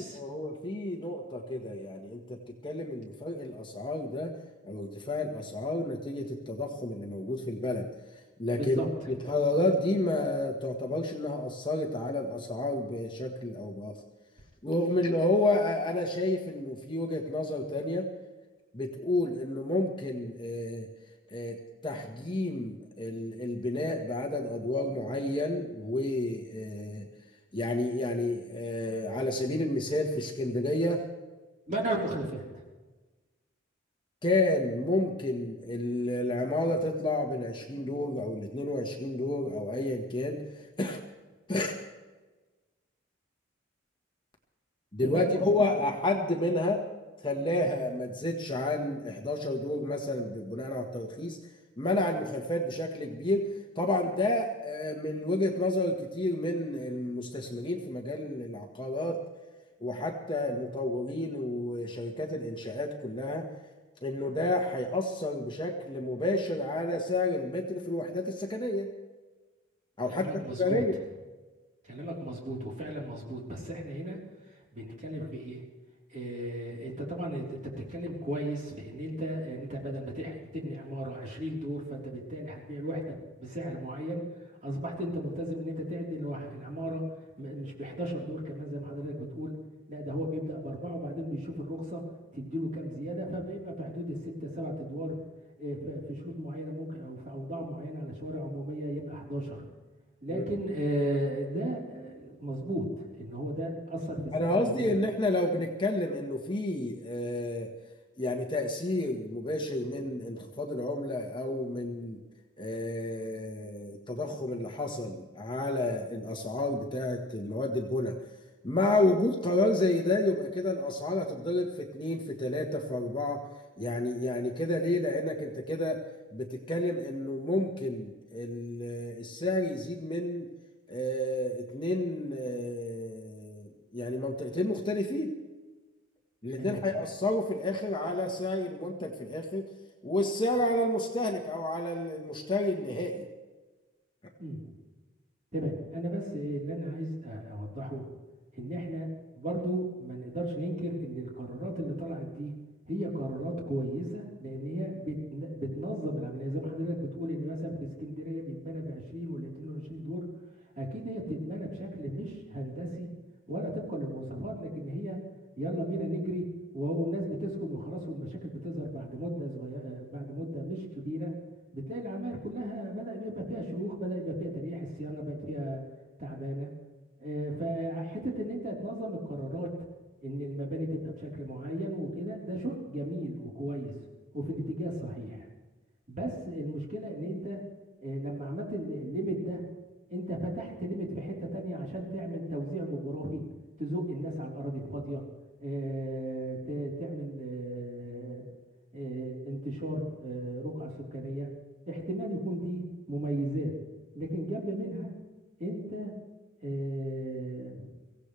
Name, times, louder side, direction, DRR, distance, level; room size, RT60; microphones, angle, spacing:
voice 1, 0.0-4.3 4.6-7.9 8.4-8.8 9.1-14.0 14.6-18.1 18.7-20.9 21.3-27.1 27.5-31.1 34.2-41.0 41.5-41.7 44.9-46.9 47.2-51.4 51.8-59.2 59.8-63.5 64.0-68.9 70.0-70.3 70.6-71.0 100.3-100.4 104.3-107.7 108.2-112.2 112.6-118.2 118.6-123.4 123.8-126.0 126.3-130.5 130.9-135.3 136.4-139.7 140.0-143.2, left 1 dB, 25° left, 1 dB, 1.5 m, -30 dB
voice 2, 8.5-9.1 31.7-32.4 45.0-45.7 70.1-70.8 71.9-74.2 74.7-75.6 76.1-77.6 77.9-84.2 84.6-87.0 87.4-89.6 89.9-92.0 92.3-95.2 95.6-99.6 100.2-104.9 136.6-136.8 144.4-144.7 145.5-148.1 148.5-149.1 149.3-152.5 152.9-160.3 160.8-163.1 163.5-165.2 165.6-166.4 166.7-171.3 171.7-175.8 176.2-176.7 177.2-179.7 180.2-183.9 184.3-185.4 186.1-187.6 188.0-189.7 190.1-193.4 193.8-195.2 195.6-198.5 198.9-201.5 201.9-202.8 203.1-203.7 204.1-205.1 205.6-206.1 206.6-207.9, right 1 dB, 40° right, -3 dB, 4.2 m, -35 dB
24.0 x 16.5 x 3.4 m, 1.2 s
head